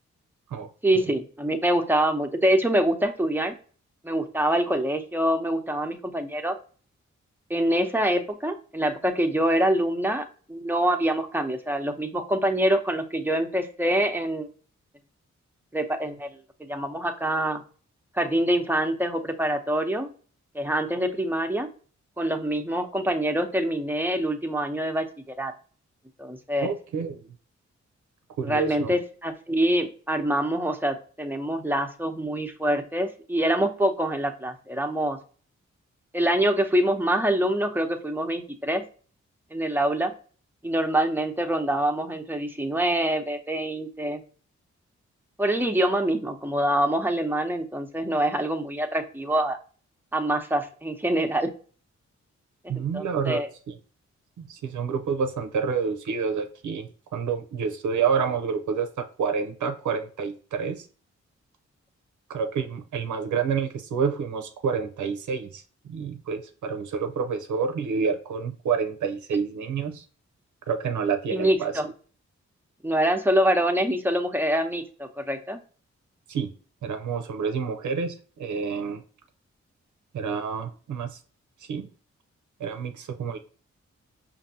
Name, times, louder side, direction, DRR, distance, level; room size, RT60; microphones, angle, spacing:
voice 1, 0.8-3.5 4.0-6.6 7.5-14.5 15.7-16.3 16.6-17.6 18.1-20.1 20.5-21.7 22.2-25.5 26.2-26.7 28.4-35.2 36.1-38.8 39.5-40.1 40.6-44.2 45.4-49.6 50.1-51.5 52.6-53.5 71.3-71.9 72.8-75.6, right 1 dB, 5° right, 5 dB, 0.8 m, -25 dB
voice 2, 26.6-27.3 28.4-28.9 52.7-53.4 54.4-60.9 62.3-65.6 65.9-70.0 70.7-71.7 76.3-76.5 76.8-79.0 80.1-81.2 81.7-81.9 82.6-83.4, right 6 dB, 80° right, 6 dB, 0.6 m, -28 dB
5.2 x 2.6 x 2.7 m, 0.41 s
cardioid pair, 45°, 29 cm